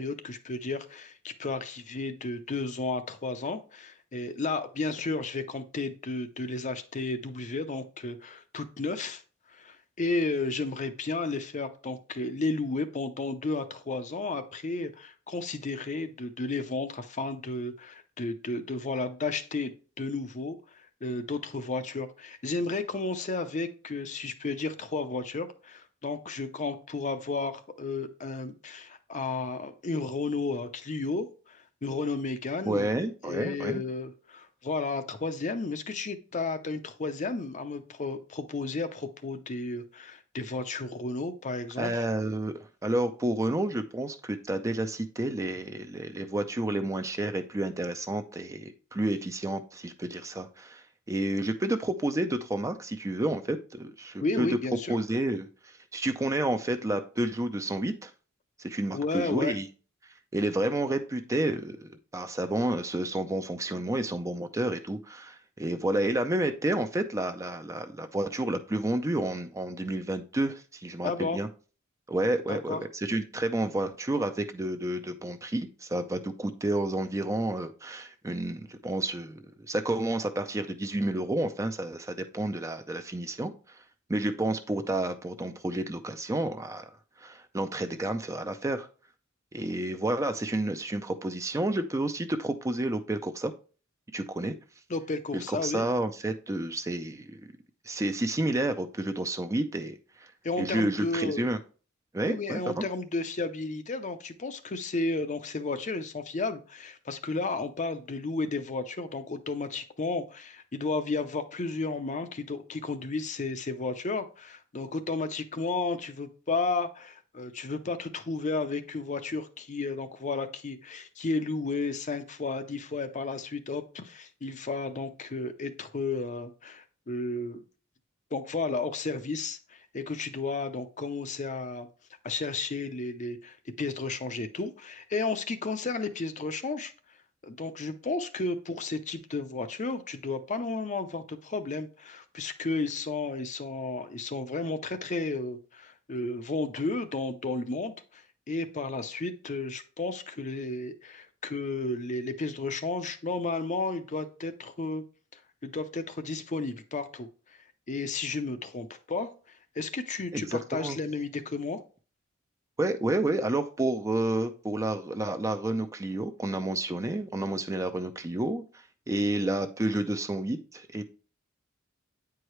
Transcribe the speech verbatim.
période que je peux dire qui peut arriver de deux ans à trois ans. Et là, bien sûr, je vais compter de, de les acheter W, donc euh, toutes neuves. Et euh, j'aimerais bien les faire, donc euh, les louer pendant deux à trois ans. Après, considérer de, de les vendre afin de, de, de, de, voilà, d'acheter de nouveau euh, d'autres voitures. J'aimerais commencer avec, euh, si je peux dire, trois voitures. Donc, je compte pour avoir euh, un- un- une Renault euh, Clio, une Renault Mégane. Ouais, ouais, Et ouais. euh, voilà, un troisième. Est-ce que tu as, une troisième à me pro- proposer à propos des, euh, des voitures Renault, par exemple? Euh, alors pour Renault, je pense que tu as déjà cité les, les, les voitures les moins chères et plus intéressantes et plus efficientes, si je peux dire ça. Et je peux te proposer d'autres marques si tu veux, en fait. Je Oui, peux te oui, bien sûr. proposer, euh, si tu connais en fait la Peugeot deux cent huit, c'est une marque Ouais, Peugeot ouais. et elle est vraiment réputée euh, par sa bon, ce- son bon fonctionnement et son bon moteur et tout. Et voilà, elle a même été en fait la, la, la, la voiture la plus vendue en, en deux mille vingt-deux, si je me Ah rappelle bon, bien. Ouais, ouais, ouais, ouais. d'accord. C'est une très bonne voiture avec de, de, de bons prix. Ça va te coûter aux environs, euh, une, je pense, euh, ça commence à partir de dix-huit mille euros. Enfin, ça, ça dépend de la, de la finition. Mais je pense pour ta, pour ton projet de location, euh, l'entrée de gamme fera l'affaire. Et voilà, c'est une, c'est une proposition. Je peux aussi te proposer l'Opel Corsa, si tu connais. L'Opel Le Corsa, oui. Corsa, en fait, euh, c'est, c'est, c'est similaire au Peugeot deux cent huit et, Et en et je, termes je de, présume. Oui, Oui, oui, et en pardon. termes de fiabilité, donc tu penses que ces, euh, donc ces voitures, elles sont fiables? Parce que là, on parle de louer des voitures, donc automatiquement, il doit y avoir plusieurs mains qui, do- qui conduisent ces, ces voitures. Donc automatiquement, tu veux pas, euh, tu veux pas te trouver avec une voiture qui, euh, donc voilà, qui, qui est louée cinq fois, dix fois, et par la suite, hop, il va donc euh, être euh, euh, donc voilà, hors service, et que tu dois donc commencer à, à chercher les, les- les pièces de rechange et tout. Et en ce qui concerne les pièces de rechange, donc je pense que pour ces types de voitures, tu dois pas normalement avoir de problème, puisqu'ils sont, ils sont, ils sont vraiment très très euh, euh, vendus dans, dans le monde. Et par la suite, euh, je pense que les, que les, les pièces de rechange, normalement, ils doivent être, euh, ils doivent être disponibles partout. Et si je me trompe pas, est-ce que tu, tu partages la Exactement. même idée que moi? Ouais, ouais, ouais. Alors pour, euh, pour la, la, la Renault Clio qu'on a mentionné, on a mentionné la Renault Clio et la Peugeot deux cent huit. Et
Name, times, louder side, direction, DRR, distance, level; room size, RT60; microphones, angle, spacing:
voice 1, 0.0-9.2 9.5-32.9 33.2-41.9 54.2-55.0 58.9-59.6 71.0-71.4 72.5-72.8 94.9-95.9 100.4-101.5 102.2-127.6 128.3-131.9 132.2-136.9 137.4-155.0 155.3-157.3 157.9-159.3 159.8-161.8, left 3 dB, 40° left, 10 dB, 0.6 m, -33 dB
voice 2, 32.6-33.8 41.8-54.6 54.9-58.1 58.6-59.7 60.3-71.5 72.1-83.5 84.1-86.9 87.2-88.9 89.5-93.5 94.1-94.6 95.3-97.4 97.9-100.3 100.6-101.6 102.1-102.8 160.3-161.0 162.8-171.0, right 1 dB, 15° right, 8 dB, 0.5 m, -30 dB
8.8 x 4.7 x 3.1 m, 0.37 s
head